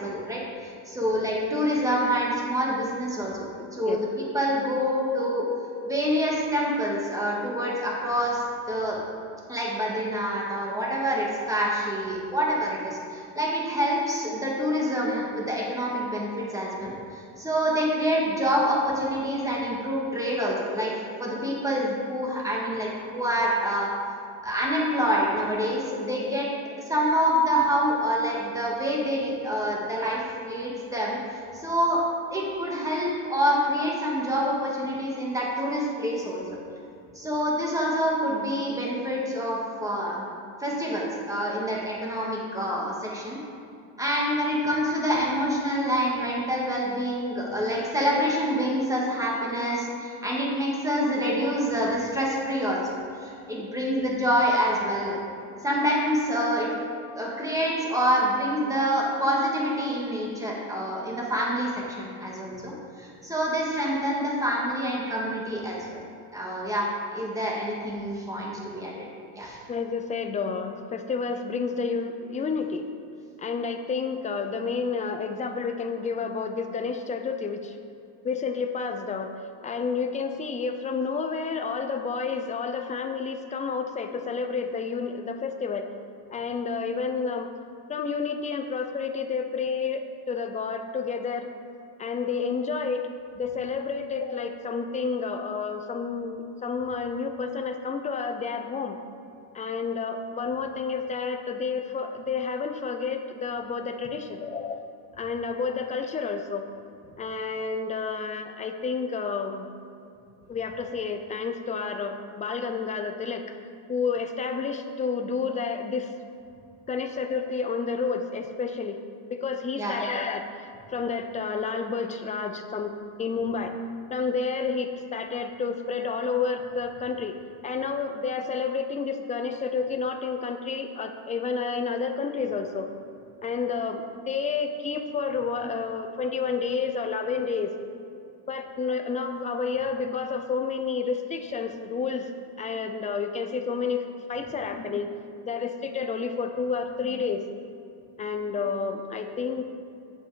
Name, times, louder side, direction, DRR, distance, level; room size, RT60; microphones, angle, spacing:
voice 1, 0.0-5.5 5.9-8.4 8.7-9.0 9.5-20.9 21.2-23.9 24.4-26.5 26.9-32.0 32.3-36.4 37.1-40.3 40.6-43.4 44.0-52.9 53.2-55.2 55.6-56.7 57.1-61.7 62.0-66.0 66.3-69.1 69.4-69.6 119.8-120.0, equal, 5° right, -3 dB, 2.0 m, -27 dB
voice 2, 3.6-4.0 53.6-53.7 69.7-72.8 73.4-77.8 78.2-79.3 79.6-85.9 86.3-87.5 87.9-91.5 92.0-93.1 93.3-99.0 99.5-104.8 105.2-106.6 107.2-109.7 110.5-113.4 113.9-116.1 116.9-119.0 119.3-123.8 124.1-127.4 127.6-132.9 133.4-137.7 138.5-142.3 142.6-145.1 145.4-147.4 148.2-149.6, left 5 dB, 15° left, 6 dB, 0.6 m, -30 dB
8.7 x 6.9 x 5.1 m, 2.5 s
supercardioid pair, 125°, 46 cm